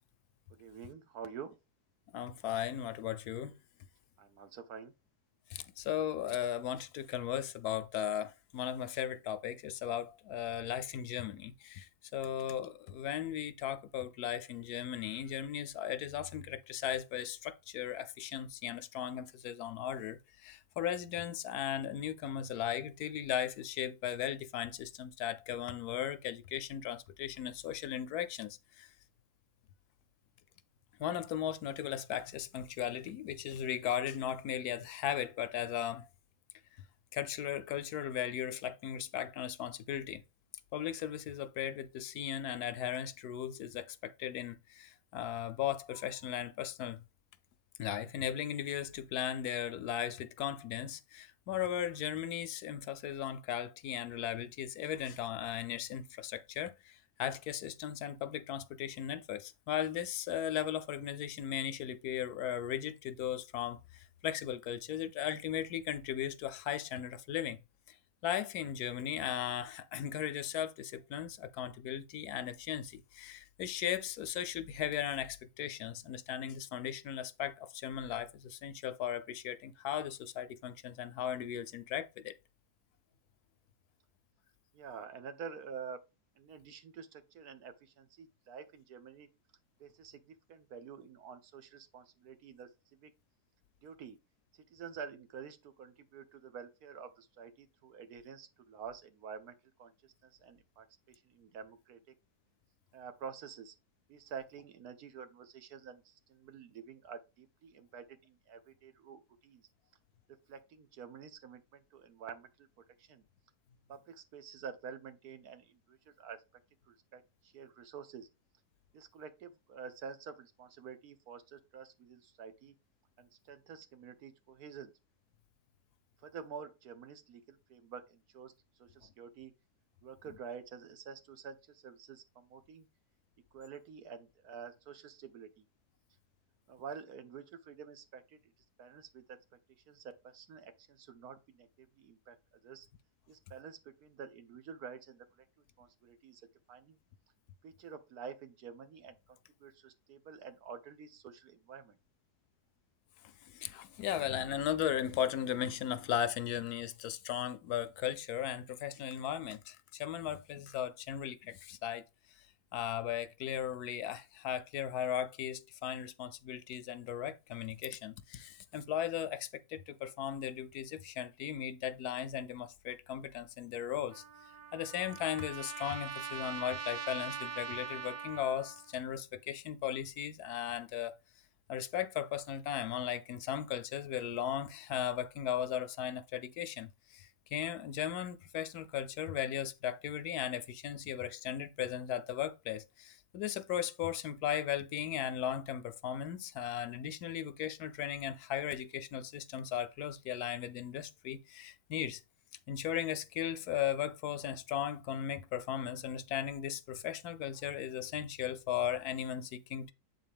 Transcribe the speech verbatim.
Good evening. How are you? I'm fine. What about you? I'm also fine. So, uh, I wanted to converse about uh, one of my favorite topics. It's about uh, life in Germany. So, when we talk about life in Germany, Germany is it is often characterized by structure, efficiency, and a strong emphasis on order. For residents and newcomers alike, daily life is shaped by well-defined systems that govern work, education, transportation, and social interactions. One of the most notable aspects is punctuality, which is regarded not merely as a habit but as a cultural, cultural value reflecting respect and responsibility. Public services operate with precision, and adherence to rules is expected in uh, both professional and personal life, enabling individuals to plan their lives with confidence. Moreover, Germany's emphasis on quality and reliability is evident on, uh, in its infrastructure, healthcare systems, and public transportation networks. While this uh, level of organization may initially appear uh, rigid to those from flexible cultures, it ultimately contributes to a high standard of living. Life in Germany uh, encourages self discipline, accountability, and efficiency. It shapes social behavior and expectations. Understanding this foundational aspect of German life is essential for appreciating how the society functions and how individuals interact with it. Yeah, another, uh, in addition to structure and efficiency, life in Germany places significant value in on social responsibility in the civic duty. Citizens are encouraged to contribute to the welfare of the society through adherence to laws, environmental consciousness, and participation in democratic uh, processes. Recycling, energy conversations, and sustainable living are deeply embedded in everyday ru- routines, reflecting Germany's commitment to environmental protection. Public spaces are well maintained and individuals are expected to respect shared resources. This collective uh, sense of responsibility fosters trust within society and strengthens community cohesion. Furthermore, Germany's legal framework ensures social security, worker rights, and access to essential services, promoting equality and uh, social stability. Uh, while individual freedom is respected, it is balanced with expectations that personal actions should not be negatively impact others. This balance between the individual rights and the collective responsibility is a defining feature of life in Germany and contributes to a stable and orderly social environment. Yeah, well, and another important dimension of life in Germany is the strong work culture and professional environment. German workplaces are generally characterized uh, by clearly uh, hi- clear hierarchies, defined responsibilities, and direct communication. Employees are expected to perform their duties efficiently, meet deadlines, and demonstrate competence in their roles. At the same time, there is a strong emphasis on work-life balance with regulated working hours, generous vacation policies, and uh, a respect for personal time. Unlike in some cultures where long uh, working hours are a sign of dedication. Cam- German professional culture values productivity and efficiency over extended presence at the workplace. So this approach supports employee well-being and long-term performance. And additionally, vocational training and higher educational systems are closely aligned with industry needs, ensuring a skilled uh, workforce and strong economic performance. Understanding this professional culture is essential for anyone seeking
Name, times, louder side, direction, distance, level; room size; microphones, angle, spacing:
voice 1, 0.5-1.6 4.2-4.9 84.7-86.0 86.4-89.3 89.8-93.1 93.8-94.2 94.5-102.0 102.9-103.8 104.1-109.7 110.5-113.2 113.9-116.4 116.9-118.3 118.9-122.7 123.2-124.9 126.2-128.5 128.8-129.5 130.0-132.9 133.5-135.7 136.7-138.5 138.8-139.4 139.9-142.9 143.3-145.5 145.8-147.0 147.6-152.0, right 6 dB, 70° right, 1.3 m, -49 dB
voice 2, 2.1-3.5 5.5-28.5 28.8-28.9 31.0-36.1 37.1-40.2 40.7-47.0 47.8-67.6 67.9-68.0 68.2-82.3 153.5-162.0 162.7-174.2 174.7-181.1 181.7-202.2 202.7-209.9, left 10 dB, 75° left, 1.1 m, -37 dB
Trumpet, 174.1-178.9, right 7 dB, 55° right, 0.7 m, -42 dB
7.7 x 4.1 x 3.4 m
omnidirectional pair, 1.7 m